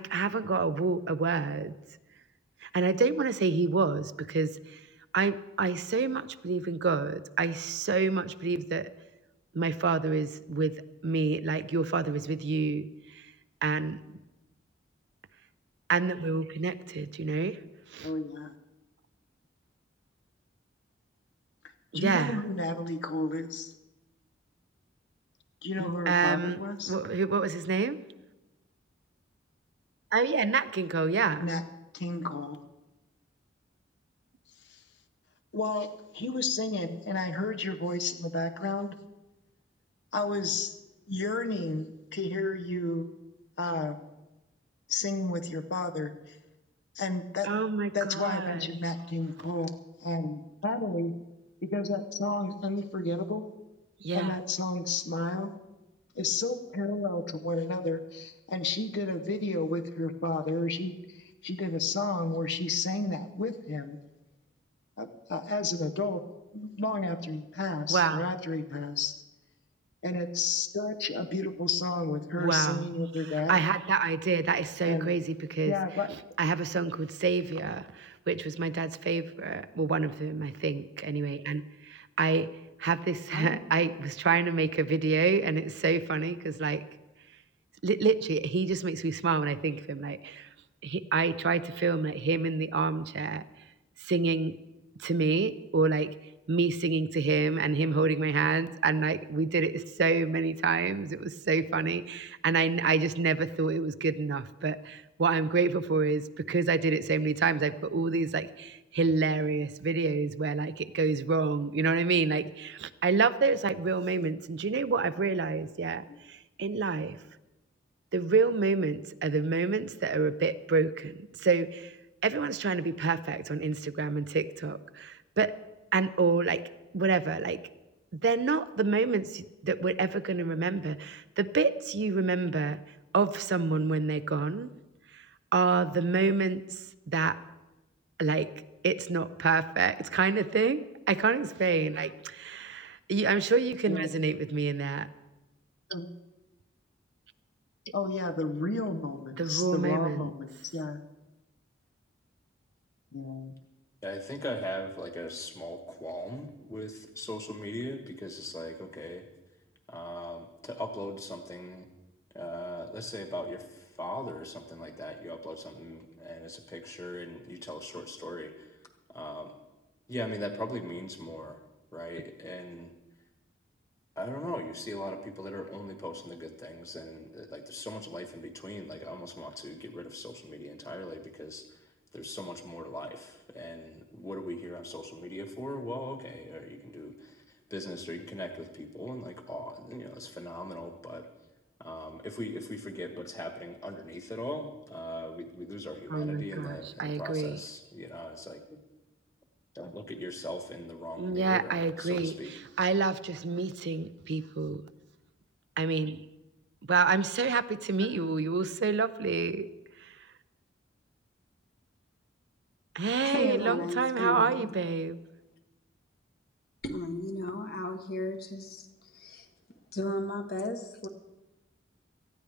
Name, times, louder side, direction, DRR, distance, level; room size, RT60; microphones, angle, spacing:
voice 1, 0.0-1.7 2.6-4.8 5.1-8.9 9.5-10.8 11.0-13.2 13.6-14.0 15.9-17.6 17.9-18.1 21.9-22.4 25.8-26.6 26.9-28.0 30.1-31.5 47.4-48.7 54.0-54.4 67.9-68.3 72.4-72.9 73.2-75.8 76.1-82.5 82.8-86.8 87.8-90.5 90.8-93.4 94.0-94.5 95.0-96.1 96.5-117.2 118.1-121.9 122.2-125.5 125.9-126.6 126.9-127.6 128.1-132.8 133.1-134.7 135.1-135.2 135.5-137.4 138.2-138.5 138.8-140.8 141.1-145.1 149.4-150.3 196.1-197.6 201.2-202.4 202.8-204.8 205.8-206.2 206.9-209.7 210.0-210.1 212.9-215.2, right 4 dB, 65° right, 14 dB, 0.5 m, -28 dB
voice 2, 18.0-18.6 21.9-23.7 25.6-26.9 31.4-31.6 31.9-32.6 35.5-39.0 40.1-40.7 41.1-43.1 43.6-44.0 44.9-46.4 47.0-47.5 47.9-49.7 50.0-51.1 51.6-53.5 54.1-55.5 56.2-61.0 61.4-64.0 65.0-66.2 66.5-69.1 70.0-73.6 74.8-75.1 75.7-76.1 83.3-83.6 101.7-101.8 116.1-116.2 143.9-144.1 145.9-146.1 147.9-151.0 153.1-153.5 201.3-201.4 208.0-208.3, left 3 dB, 70° left, 10 dB, 0.8 m, -32 dB
voice 3, 154.0-159.3 159.9-161.9 162.3-168.8 169.1-169.5 170.1-171.6 171.9-172.9 174.2-191.3 191.8-198.6 199.7-202.5, equal, 15° left, 5 dB, 1.3 m, -40 dB
voice 4, 213.2-214.7 216.8-219.5 219.9-221.1, left 1 dB, 55° left, 5 dB, 1.2 m, -34 dB
18.5 x 14.0 x 3.5 m, 1.0 s
head